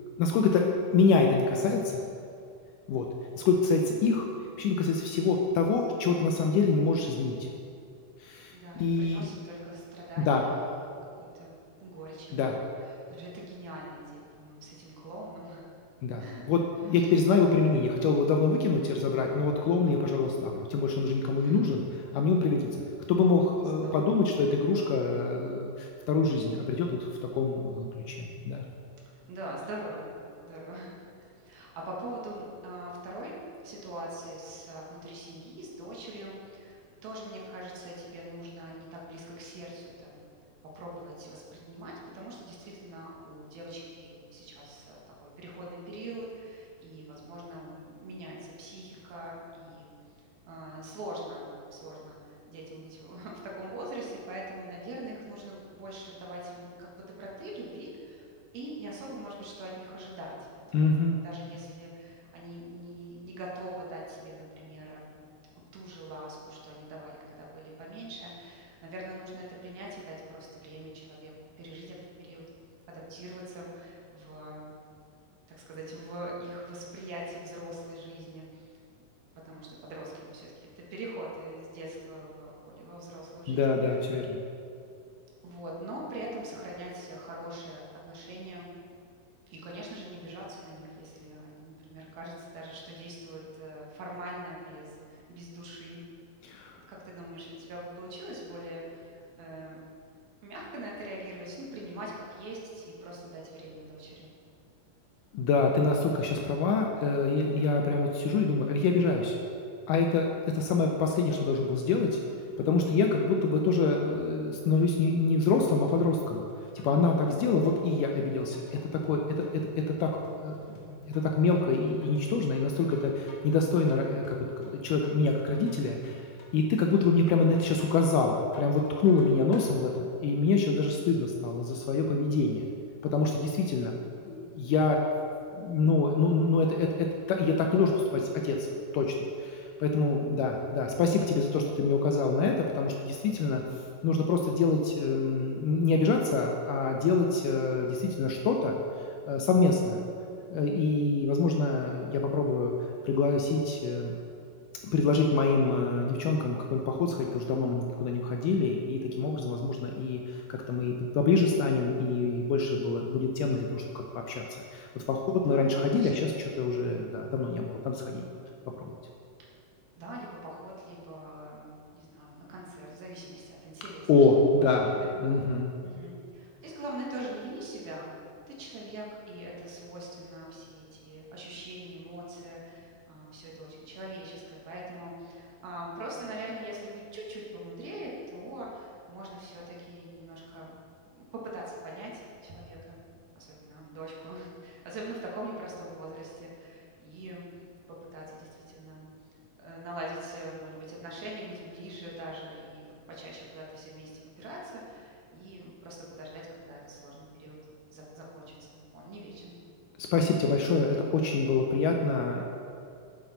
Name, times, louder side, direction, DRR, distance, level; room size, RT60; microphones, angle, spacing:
voice 1, 0.2-0.6 0.9-2.0 2.9-3.1 3.4-4.3 4.6-7.4 8.2-9.3 10.2-10.4 12.3-12.5 16.0-21.8 22.1-22.7 23.1-27.0 27.3-28.6 60.7-61.2 83.5-84.4 96.4-96.8 105.3-109.4 109.9-110.3 110.5-112.1 112.7-116.4 116.8-118.8 119.0-119.5 120.0-120.1 120.4-120.5 120.9-126.2 126.5-132.7 133.1-133.9 134.3-135.0 135.5-138.7 138.9-139.1 139.4-143.6 144.0-148.8 149.3-150.0 150.5-152.7 153.0-154.1 154.9-164.4 164.7-166.3 166.6-168.2 168.8-168.9 174.1-174.9 175.2-175.7 210.1-212.4, left 4 dB, 80° left, 2 dB, 2.0 m, -26 dB
voice 2, 8.5-10.9 11.2-15.6 16.2-16.4 16.8-17.6 18.0-18.1 21.4-21.7 23.6-24.2 29.1-30.1 30.4-33.4 33.6-40.2 40.6-49.9 50.5-58.2 58.5-60.9 61.2-65.1 65.7-72.4 72.9-74.7 75.5-78.7 79.4-84.2 85.4-88.7 89.5-96.0 96.9-99.8 100.4-104.3 117.1-117.5 165.4-166.2 170.0-174.1 174.4-175.1 175.8-178.1 178.5-190.8 191.1-193.0 193.3-197.5 197.9-199.1 199.6-207.6 207.9-209.6, right 1 dB, 85° right, -3 dB, 3.3 m, -43 dB
sound 1, 115.5-129.7, right 1 dB, 65° left, 1.9 m, -50 dB
9.1 x 7.7 x 4.1 m, 2.5 s
omnidirectional pair, 4.2 m